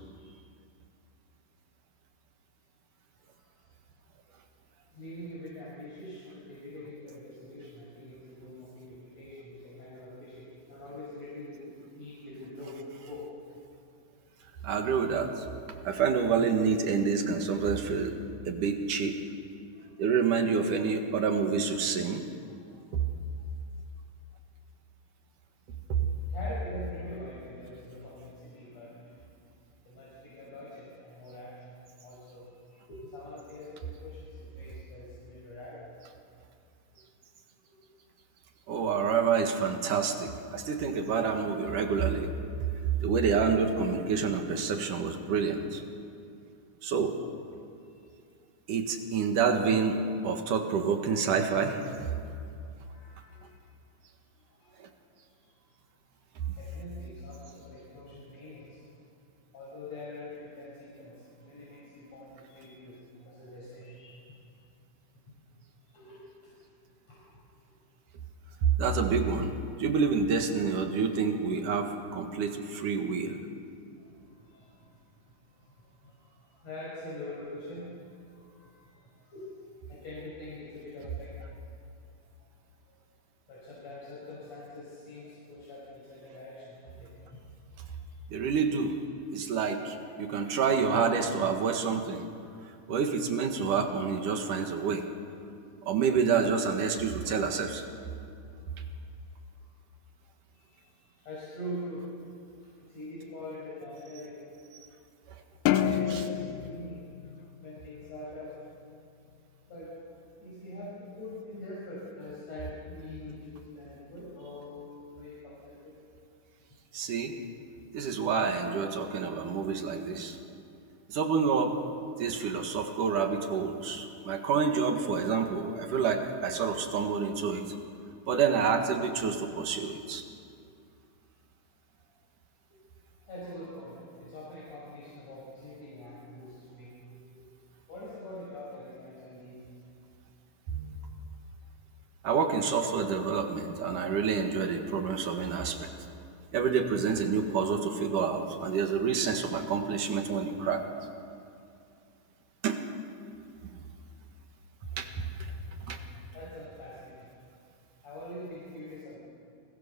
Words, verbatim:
Leaving with appreciation, the way the presentation I feel is a good motivation, so kind of appreciation. Not always ready to eat with the flow with the book. I agree with that. I find overly neat endings can sometimes feel a bit cheap. They remind you of any other movies you've seen. Harry was pretty good. I enjoyed his performance in the but the much bigger budget and more action. Also, some of the philosophical questions he faced were similar to Arrival. Oh, Arrival is fantastic. I still think about that movie regularly. The way they handled communication and perception was brilliant. So, it's in that vein of thought provoking sci fi. Definitely, it's almost a way to question meanings. Although there are very intense sequence, it really makes you ponder free will, no suggestion. That's a big one. Do you believe in destiny or do you think we have complete free will? That's a loaded question. I tend to think it's a bit of spectrum, but sometimes circumstances seems to push us in certain direction, don't they? They really do. It's like you can try your hardest to avoid something, but if it's meant to happen, it just finds a way. Or maybe that's just an excuse to tell ourselves. That's true too. It's easy to fall into that narrative. Maybe that's the key when things are tough. But if you have to put in effort, does that mean you choose manageable or way calculated? See, this is why I enjoy talking about movies like this. It's opened up these philosophical rabbit holes. My current job, for example, I feel like I sort of stumbled into it, but then I actively chose to pursue it. That's a good point. It's often a combination of opportunity and the boost to make. What is about the job that excites or engaging you? I work in software development and I really enjoy the problem solving aspect. Every day presents a new puzzle to figure out, and there's a real sense of accomplishment when you crack it. That sounds fascinating. I've always been curious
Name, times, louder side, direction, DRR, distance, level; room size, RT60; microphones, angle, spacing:
voice 1, 4.9-12.8 13.0-13.2 19.8-19.9 22.4-22.8 23.4-23.5 26.3-29.1 29.9-31.7 32.0-35.8 48.1-48.2 52.9-53.5 54.6-54.7 56.4-58.8 59.5-64.2 65.9-66.2 67.1-67.2 74.0-74.9 76.0-77.9 78.6-78.9 79.3-79.5 79.9-81.6 82.9-83.0 83.5-87.4 88.1-88.2 88.8-88.9 90.3-90.9 100.7-100.9 101.3-102.0 102.8-104.4 105.8-107.0 107.6-108.5 109.7-110.0 110.4-115.9 133.3-136.9 137.3-137.4 137.9-139.6 156.3-157.1 158.0-159.2, left 1 dB, 50° left, -7 dB, 6.9 m, -44 dB
voice 2, 14.6-15.5 15.8-18.1 18.5-19.2 20.0-22.2 22.9-23.0 25.9-26.1 38.7-42.3 43.0-45.8 46.8-47.1 48.7-50.0 50.2-51.8 54.8-54.9 68.6-69.5 69.8-73.4 88.3-89.0 89.3-92.3 92.9-95.0 95.8-97.8 106.1-106.2 116.9-117.4 117.9-120.4 121.1-121.7 122.2-127.7 128.3-130.2 140.7-141.0 142.2-145.9 146.5-150.8 152.6-152.8 155.0-155.5 155.8-156.0, right 6 dB, 75° right, 5 dB, 3.2 m, -28 dB
sound 1, 105.7-108.2, left 11 dB, 75° left, 2.2 m, -29 dB
29.0 x 21.5 x 6.9 m, 2.4 s
omnidirectional pair, 3.7 m